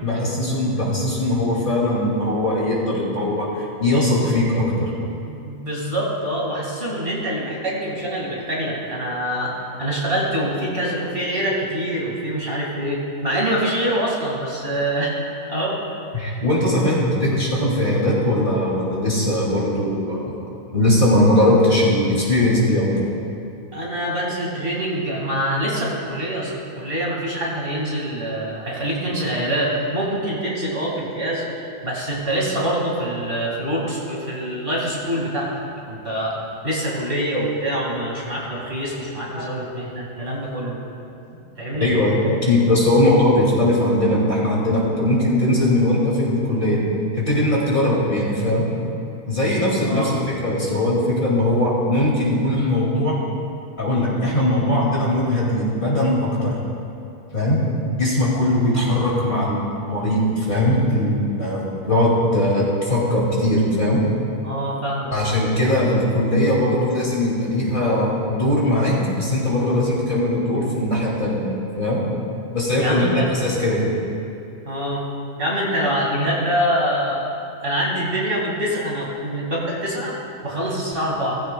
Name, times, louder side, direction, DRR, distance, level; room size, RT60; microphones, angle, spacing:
voice 1, 0.0-4.9 16.1-20.3 20.7-23.0 39.3-39.5 41.8-46.8 47.1-48.7 49.3-53.2 53.8-56.5 57.3-57.6 58.0-64.0 65.1-71.4 71.8-72.0 72.5-73.9, left 1 dB, 30° left, -5 dB, 2.4 m, -20 dB
voice 2, 5.2-15.8 23.7-31.4 31.8-36.4 36.6-40.8 41.6-41.9 47.8-48.0 49.8-50.2 64.4-65.1 72.8-73.3 74.7-75.1 75.4-77.3 77.6-81.4, right 1 dB, 35° right, -4 dB, 2.3 m, -25 dB
17.5 x 15.0 x 2.2 m, 2.6 s
omnidirectional pair, 1.7 m